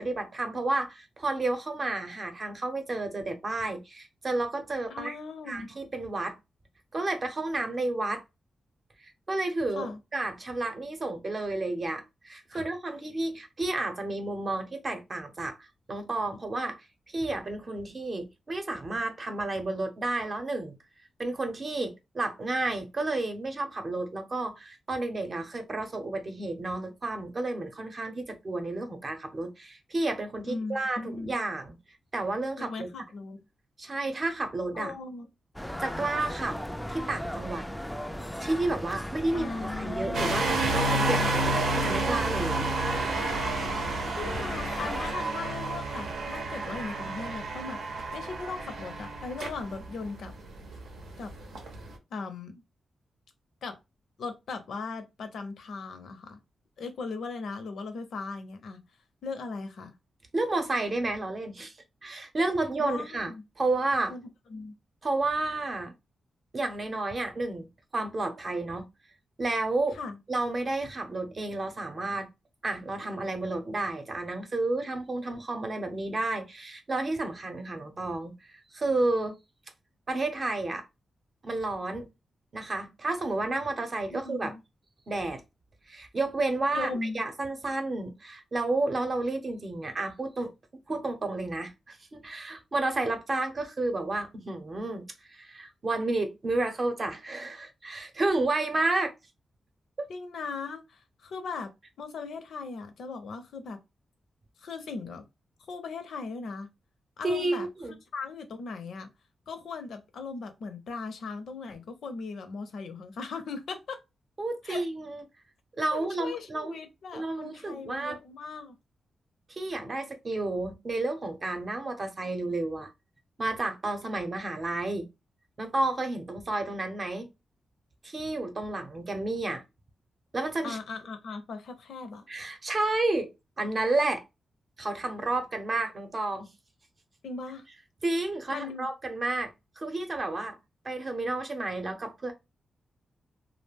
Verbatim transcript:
ปฏิบัติธรรม เพราะว่าพอเลี้ยวเข้ามาหาทางเข้าไม่เจอ เจอแต่ป้าย เจอ แล้วก็เจออ้าป้ายทางว ที่เป็นวัด ก็เลยไปเข้าห้องน้ำในวัด ก็เลยถือค่โอะ กาสชำระหนี้สงฆ์ไปเลย อะไรอย่างเงี้ย คือด้วยความที่พี่ พี่อาจจะมีมุมมองที่แตกต่างจากน้องตอง เพราะว่าพี่อะเป็นคนที่ไม่สามารถทำอะไรบนรถได้ แล้ว หนึ่ง เป็นคนที่หลับง่าย ก็เลยไม่ชอบขับรถ แล้วก็ตอนเด็ก ๆ อะเคยประสบอุบัติเหตุเนาะ รถคว่ำ ก็เลยเหมือนค่อนข้างที่จะกลัวในเรื่องของการขับรถ พี่อะเป็นคนอที่กล้าทุกอยืม ่าง แต่ว่าเรื่องยขับรถอะ กเว้นขับรถ ใช่ ถ้าขับรถเออะอ จะกล้าขับที่ต่างจังหวัด ที่ที่แบบว่าไม่ได้อมีคนเยอะ หรือว่าเราเหยียบจะไม่กล้าเลย แต่ว่าเราว่าแบบถ้าเกิดว่าอยู่ในกรุงเทพเราต้องแบบไม่ใช่ที่ต้องขับรถอะ แต่ระหว่างรถยนต์กับ กับ เอ่อ กับรถแบบว่าประจำทางอะค่ะ เอ๊ย กว เรียกว่าอะไรนะ หรือว่ารถไฟฟ้า อย่างเงี้ย อะ เลือกอะไรคะ? เลือกมอไซค์ได้ไหม? ล้อเล่น เลือกรถยนต์ค่ะ เพราะว่า เลือกรถยนต์ เพราะว่าอย่างน้อย ๆ อะ หนึ่ง ความปลอดภัยเนาะ แล้วค่ะ เราไม่ได้ขับรถเอง เราสามารถ อะ เราทำอะไรบนรถได้ จะอ่านหนังสือ ทำคงทำคอม อะไรแบบนี้ได้ แล้วที่สำคัญค่ะน้องตอง คือ ประเทศไทยอะมันร้อนนะคะ ถ้าสมมุติว่านั่งมอเตอร์ไซค์ ก็คือแบบแดด ยกเว้นว่าลม ระยะสั้น ๆ แล้ว แล้วเรารีบจริง ๆ อะ อา พูดตรง พูดตรง ๆ เลยนะ มอเตอร์ไซค์รับจ้าง ก็คือแบบว่า อื้อฮือ one minute miracle จ้ะ ถึงไวมาก จริงนะ คือแบบมอไซค์ประเทศไทยอะ จะบอกว่าคือแบบ คือสิ่งแบบคู่ประเทศไทยด้วยนะ อาจรม์แบบคือริง ช้างอยู่ตรงไหนอะ ก็ควรจะ อารมณ์แบบเหมือนตราช้างตรงไหน ก็ควรมีแบบมอไซค์อยู่ข้าง ๆ พูดจริง แล้ ว แลมันช้่ว วยชแลี้ว วิตแบบเรารคนู้ไทยไปสึกว่า เยอะมาก พี่อะได้สกิลในเรื่องของการนั่งมอเตอร์ไซค์เร็ว ๆ อะ มาจากตอนสมัยมหาลัย น้องตองเคยเห็นตรงซอยตรงนั้นไหม? ที่อยู่ตรงหลังแกรมมี่อะ แล้วมันจะ อมี า ๆ ๆ ๆ ซอยแคบ ๆ อะ ใช่ อันนั้นแหละ เขาทำรอบกันมากน้องตอง จริงเปล่า? จริง เขาทำรอบกันมาก คือพี่จะแบบว่าไปเทอร์มินัล ใช่ไหม แล้วกับเพื่อน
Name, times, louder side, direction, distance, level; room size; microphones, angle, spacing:
voice 1, 0.0-5.1 5.5-6.4 6.9-8.2 9.3-16.8 17.1-20.7 21.2-31.8 32.1-32.9 33.8-34.9 35.8-36.6 36.9-37.7 38.4-42.7 60.3-61.7 62.0-63.3 63.6-64.1 65.0-65.9 66.5-67.7 67.9-68.9 69.4-70.0 70.3-72.3 72.6-79.4 80.1-80.8 81.4-82.1 82.5-84.5 85.1-85.4 85.9-90.5 90.9-99.1 100.0-100.1 107.2-107.9 114.4-115.2 115.8-116.8 117.1-118.2 119.5-122.9 123.4-125.1 125.6-127.3 128.0-129.6 130.3-130.8 132.3-133.3 133.6-134.2 134.8-136.5 138.0-140.6 140.8-142.3, right 2 dB, 40° right, 0.7 m, -31 dB
voice 2, 4.9-5.7 9.7-10.0 12.5-12.7 30.4-31.3 32.6-33.4 34.7-35.3 39.3-40.4 43.6-50.3 51.2-51.3 52.1-52.6 53.6-53.8 54.2-56.4 56.8-58.8 59.2-59.9 62.8-63.4 64.1-64.7 69.9-70.2 84.1-84.6 86.7-87.2 100.1-103.8 104.6-105.3 105.7-106.7 107.2-107.7 108.1-109.1 109.5-114.0 114.6-114.8 115.9-118.7 130.6-132.2 137.2-137.6 138.5-138.9, left 4 dB, 80° left, 0.6 m, -38 dB
sound 1, 35.6-45.1, equal, 5° left, 0.3 m, -36 dB
sound 2, 40.1-51.9, right 2 dB, 90° right, 0.8 m, -30 dB
2.3 x 2.1 x 3.3 m
cardioid pair, 95°, 0 cm